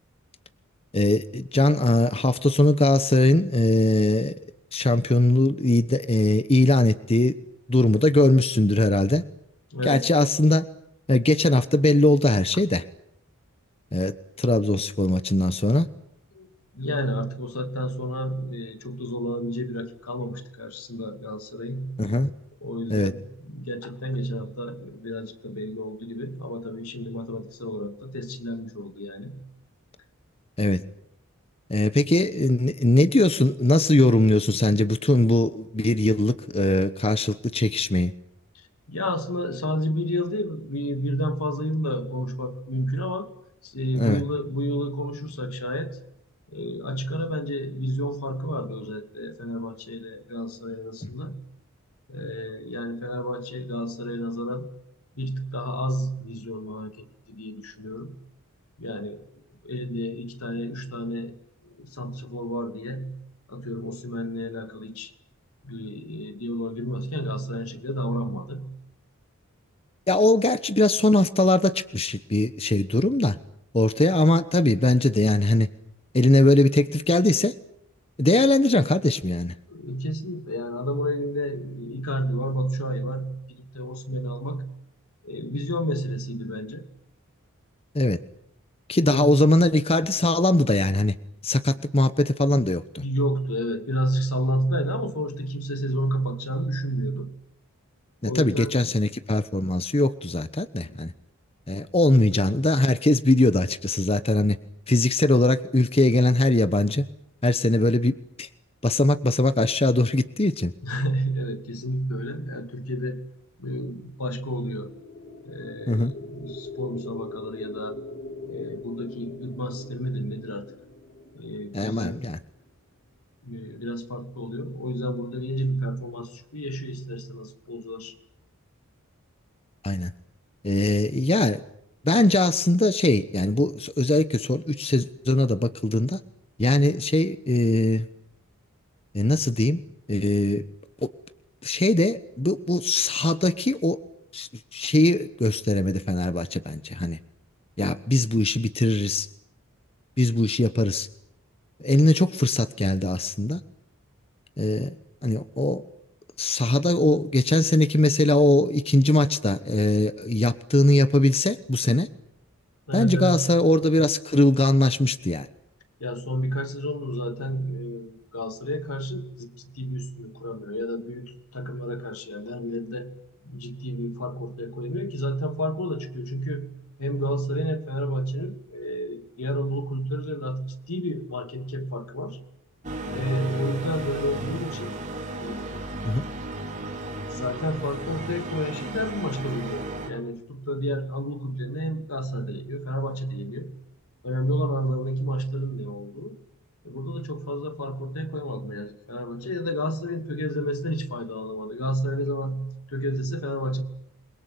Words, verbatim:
E, Can, e, hafta sonu Galatasaray'ın e, şampiyonluğu ide- e, ilan ettiği durumu da görmüşsündür herhalde. Evet. Gerçi aslında e, geçen hafta belli oldu her şey de e, Trabzonspor maçından sonra. Yani artık o saatten sonra e, çok da zorlanabileceği bir rakip kalmamıştı karşısında Galatasaray'ın. Hı hı. O yüzden Evet. gerçekten geçen hafta birazcık da belli olduğu gibi. Ama tabii şimdi matematiksel olarak da tescillenmiş oldu yani. Evet. E, peki e, ne, ne diyorsun? Nasıl yorumluyorsun sence bütün bu bir yıllık e, karşılıklı çekişmeyi? Ya aslında sadece bir yıl değil, bir, birden fazla yılla konuşmak mümkün ama e, bu Evet. yılı bu yılı konuşursak şayet e, açık ara bence vizyon farkı vardı özellikle Fenerbahçe ile Galatasaray arasında. Ee, yani Fenerbahçe Galatasaray'a nazaran bir tık daha az vizyonlu hareket etti diye düşünüyorum. Yani elinde iki tane, üç tane santrafor var diye atıyorum Osimhen'le alakalı hiç bir e, diyaloğa girmezken Galatasaray aynı şekilde davranmadı. Ya o gerçi biraz son haftalarda çıkmış bir şey durum da ortaya, ama tabii bence de yani hani eline böyle bir teklif geldiyse değerlendireceksin kardeşim yani. E, Kesinlikle yani adamın elinde Icardi var, Batshuayi var. Gidip de Osimhen'i almak e, vizyon meselesiydi bence. Evet. Ki daha o E, zamanlar Icardi sağlamdı da, yani hani sakatlık muhabbeti falan da yoktu. Yoktu, evet, birazcık sallantıdaydı ama sonuçta kimse sezonu kapatacağını düşünmüyordu. Ne O tabii yüzden geçen seneki performansı yoktu zaten de hani e, olmayacağını da herkes biliyordu açıkçası. Zaten hani fiziksel olarak ülkeye gelen her yabancı her sene böyle bir basamak basamak aşağı doğru gittiği için. evet, kesinlikle öyle. Yani Türkiye'de e, başka oluyor. Hı hı. E, spor müsabakaları ya da e, buradaki idman sistemi de nedir artık? E, Ama bizden yani. e, biraz farklı oluyor. O yüzden burada gelince bir performans düşüklüğü yaşıyor ister istemez futbolcular. Aynen. Ee, ya bence aslında şey, yani bu özellikle son üç sezona da bakıldığında yani şey, e, e, nasıl diyeyim, e, o şeyde bu, bu sahadaki o şeyi gösteremedi Fenerbahçe bence, hani ya biz bu işi bitiririz, biz bu işi yaparız, eline çok fırsat geldi aslında. Ee, hani o sahada o geçen seneki mesela o ikinci maçta e, yaptığını yapabilse bu sene, Evet, bence evet. Galatasaray orada biraz kırılganlaşmıştı yani. Ya son birkaç sezondur zaten e, Galatasaray'a karşı ciddi bir üstünlük kuramıyor. Ya da büyük takımlara karşı yani derbilerinde ciddi bir fark ortaya koyamıyor ki zaten fark orada çıkıyor. Çünkü hem Galatasaray'ın hem Fenerbahçe'nin e, diğer Anadolu kulüpleri üzerinde artık ciddi bir market cap farkı var. E, o yüzden böyle olduğu için e, Hı hı. zaten farkı ortaya koyan şeyler bu maçta oluyor. Yani tutup da diğer Anadolu kulüplerinde hem Galatasaray'da yeniyor, Fenerbahçe'de yeniyor. Önemli olan aralarındaki maçların ne olduğu. E, Burada da çok fazla fark ortaya koyamadı ne yazık ki Fenerbahçe. Ya da Galatasaray'ın tökezlemesinden hiç faydalanamadı. Galatasaray ne zaman tökezlese Fenerbahçe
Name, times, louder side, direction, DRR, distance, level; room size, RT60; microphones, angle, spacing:
voice 1, 0.9-4.3 4.7-7.3 7.7-9.2 9.8-10.7 11.1-12.8 13.9-15.9 22.0-22.3 22.9-23.1 30.6-30.8 31.7-38.1 43.9-44.2 51.0-51.1 70.1-73.4 73.7-75.7 76.1-77.5 78.2-79.5 87.9-88.2 88.9-91.1 91.4-93.0 98.2-101.1 101.7-104.6 104.9-107.0 107.4-108.5 108.8-110.7 115.9-116.1 121.7-122.4 129.8-130.1 130.6-131.6 132.0-136.2 136.6-138.1 139.1-139.8 140.1-140.6 141.0-141.1 141.6-144.0 144.3-147.2 147.8-149.3 150.2-151.1 151.8-153.6 154.6-155.0 155.2-155.8 156.4-162.1 162.9-165.5 186.0-186.2, left 1 dB, 25° left, 13 dB, 1.0 m, -21 dB
voice 2, 9.7-10.1 16.3-16.5 16.7-22.0 22.6-29.5 38.9-43.3 43.6-46.0 46.5-51.4 52.1-54.7 55.2-58.2 58.8-59.2 59.6-61.4 61.6-65.1 65.6-68.8 79.7-84.7 85.2-86.9 89.0-89.4 91.7-91.8 93.0-97.3 98.2-98.8 100.8-101.0 110.8-113.3 113.6-114.9 115.4-118.0 118.5-120.7 121.3-122.2 123.4-128.1 162.9-163.5 166.0-173.1 173.4-182.4 183.1-185.0 185.3-185.9 187.3-193.8 194.2-196.4 196.8-203.8, equal, 80° left, 9 dB, 2.8 m, -30 dB
sound 1, 114.4-122.5, left 2 dB, 50° left, 2.9 m, -41 dB
sound 2, 182.8-190.1, right 1 dB, 35° right, 3.9 m, -34 dB
28.5 x 22.5 x 9.3 m, 0.75 s
head